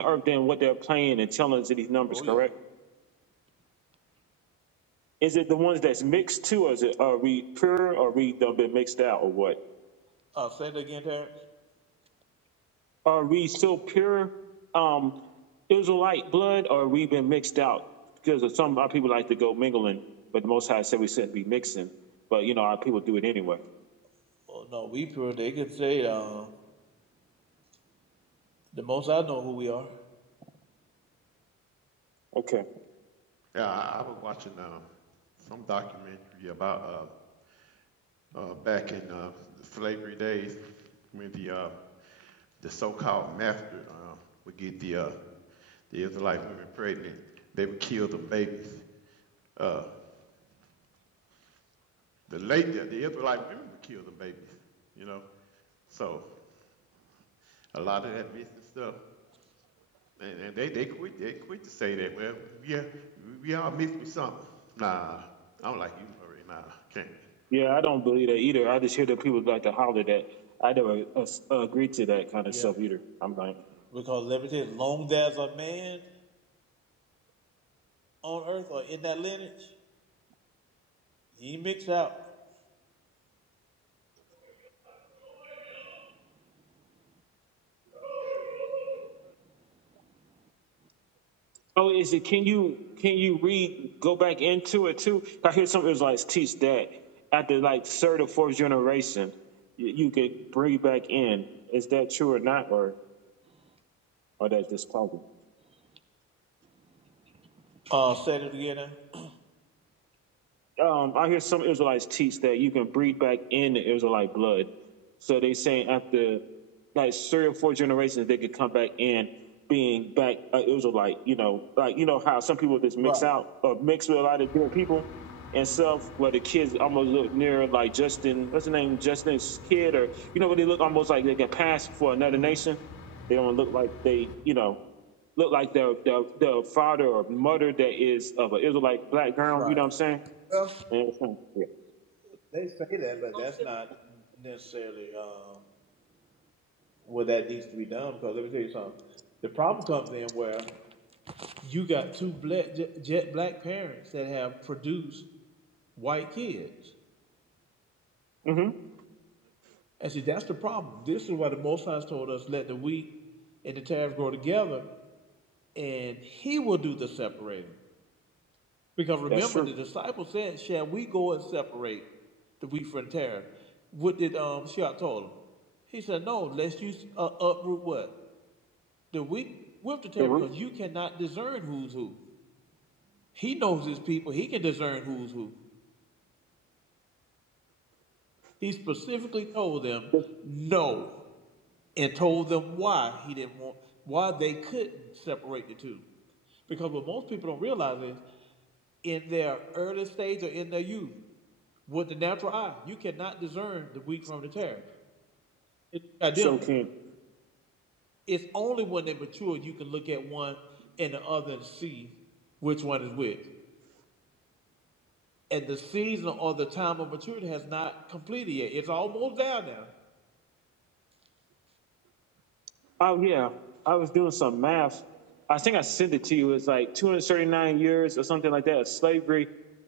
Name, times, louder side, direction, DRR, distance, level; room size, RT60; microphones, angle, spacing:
voice 1, 0.0-2.5 5.2-9.6 13.0-14.3 14.7-15.1 15.7-17.8 18.2-20.0 20.3-21.9 22.3-23.6 32.3-32.6 67.5-70.2 70.6-73.5 91.8-96.9 97.3-99.3 99.8-102.9 104.4-105.2 110.8-114.7 115.2-116.4 116.9-119.3 119.7-125.0 125.5-132.8 133.3-134.8 135.4-140.2 140.9-141.7 143.1-143.4 158.5-158.7 169.3-169.7 180.2-180.5 190.1-190.2 206.4-206.9 223.0-223.5 223.9-225.0 225.5-229.5, right 14 dB, 75° right, 20 dB, 0.5 m, -25 dB
voice 2, 2.1-2.4 10.3-11.3 24.5-26.5 28.7-30.0 72.5-72.7 73.9-76.0 78.2-79.7 81.4-82.1 84.9-86.1 87.9-89.3 107.9-109.3 123.0-123.3 132.3-132.5 139.6-139.8 140.5-140.8 142.2-143.9 144.4-145.6 147.1-148.9 149.4-150.8 151.3-155.2 156.0-156.7 160.0-163.1 163.6-164.9 165.8-167.7 169.0-172.0 172.6-173.4 173.9-175.3 175.9-178.1 179.1-179.4 179.8-182.1 183.4-185.5 188.6-190.1 190.5-191.1 192.0-193.7 194.1-196.0 196.7-198.2 199.0-201.1 201.9-204.8 206.2-206.6 208.3-210.6 211.0-212.1 212.6-213.4 215.5-219.9, right 3 dB, 20° right, 13 dB, 0.8 m, -32 dB
voice 3, 33.5-34.8 35.4-37.1 38.3-40.7 41.1-41.7 42.0-42.4 42.6-44.2 44.6-45.1 45.6-47.1 47.6-48.8 49.6-49.9 52.3-54.6 55.0-55.2 55.9-56.2 57.7-58.5 58.8-58.9 60.2-62.9 63.2-64.3 64.8-65.3 65.6-67.1, right 8 dB, 50° right, 12 dB, 1.0 m, -33 dB
sound 1, 124.4-134.4, left 4 dB, 75° left, 2.5 m, -45 dB
12.5 x 10.5 x 7.0 m, 1.3 s
cardioid pair, 90°, 30 cm